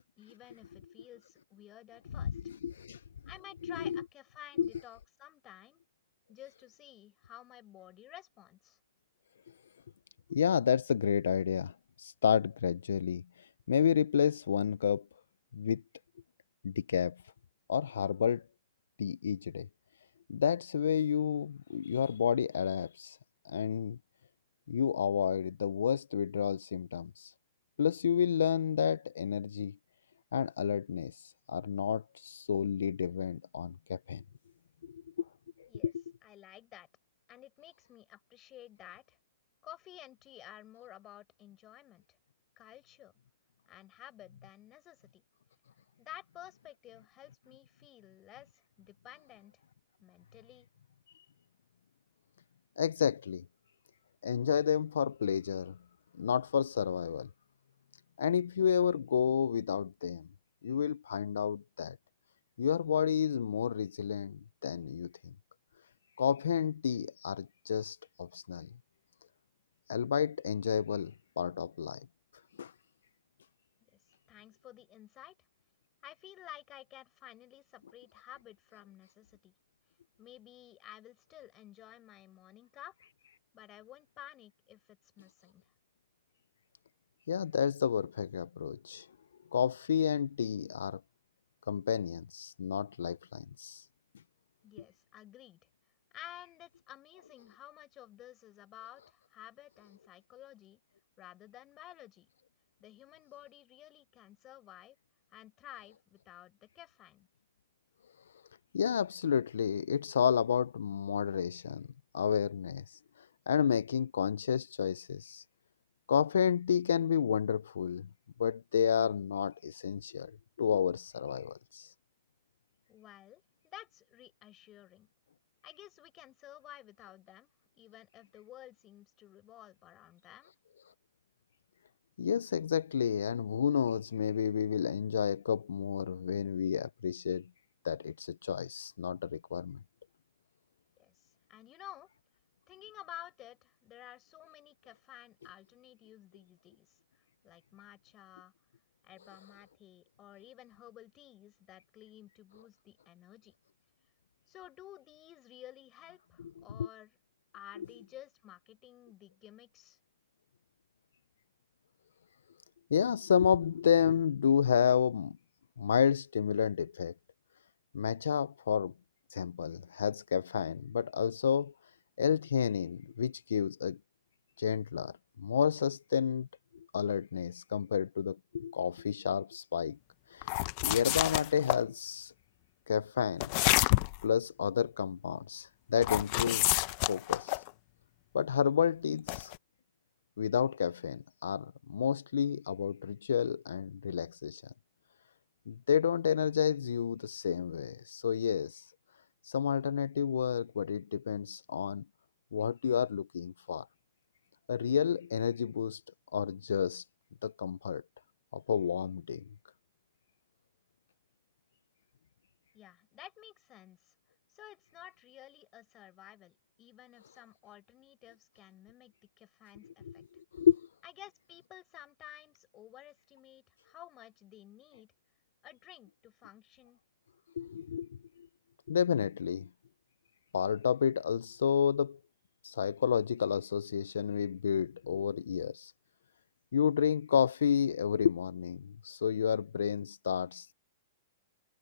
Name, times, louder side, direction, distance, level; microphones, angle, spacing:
voice 1, 0.2-2.5 3.3-5.8 6.3-8.8 35.7-35.9 36.2-36.9 37.3-39.2 39.6-42.0 42.6-43.1 43.7-45.2 46.0-48.5 48.8-49.6 50.0-50.7 73.8-73.9 74.3-75.3 76.0-79.5 80.2-82.9 83.5-85.6 94.6-95.6 96.1-100.8 101.2-102.3 102.8-105.0 105.3-107.3 122.9-125.1 125.6-130.5 141.0-141.1 141.5-142.1 142.7-146.9 147.4-148.5 149.0-153.5 154.5-157.1 157.5-160.0 212.7-214.1 214.5-220.2 221.0-225.1 225.6-227.0, left 14 dB, 30° left, 6.8 m, -53 dB
voice 2, 2.2-3.0 3.7-4.0 4.6-4.7 10.3-15.0 15.5-15.8 16.6-17.2 17.7-18.4 19.0-19.7 20.3-23.2 23.4-24.0 24.7-27.3 27.8-29.7 30.3-34.2 34.8-35.3 35.6-36.0 52.8-53.4 54.2-55.8 56.2-57.3 58.2-60.3 60.6-62.0 62.6-65.1 66.2-68.7 69.9-72.1 72.6-72.7 87.3-89.1 89.5-91.0 91.7-93.9 108.7-111.9 112.1-113.0 113.5-115.4 116.1-118.1 118.4-121.9 132.2-137.4 137.8-139.8 156.7-156.9 162.9-165.4 165.8-167.1 167.9-168.9 169.3-171.7 172.2-174.0 174.6-175.1 175.4-176.5 176.9-180.0 180.3-180.5 180.8-182.3 182.9-183.5 184.2-186.7 187.1-187.6 188.3-189.5 190.4-194.7 195.7-198.9 199.4-202.0 202.5-203.9 204.7-206.0 206.3-207.0 207.4-208.0 208.5-209.4 220.5-220.9 227.6-228.2 228.9-229.7 230.5-232.2 232.6-235.9 236.7-240.7, left 8 dB, 80° left, 0.5 m, -30 dB
sound 1, 180.4-181.8 183.4-184.2 186.0-187.7 189.3-189.6, left 25 dB, 45° left, 0.8 m, -28 dB
hypercardioid pair, 125°, 0 cm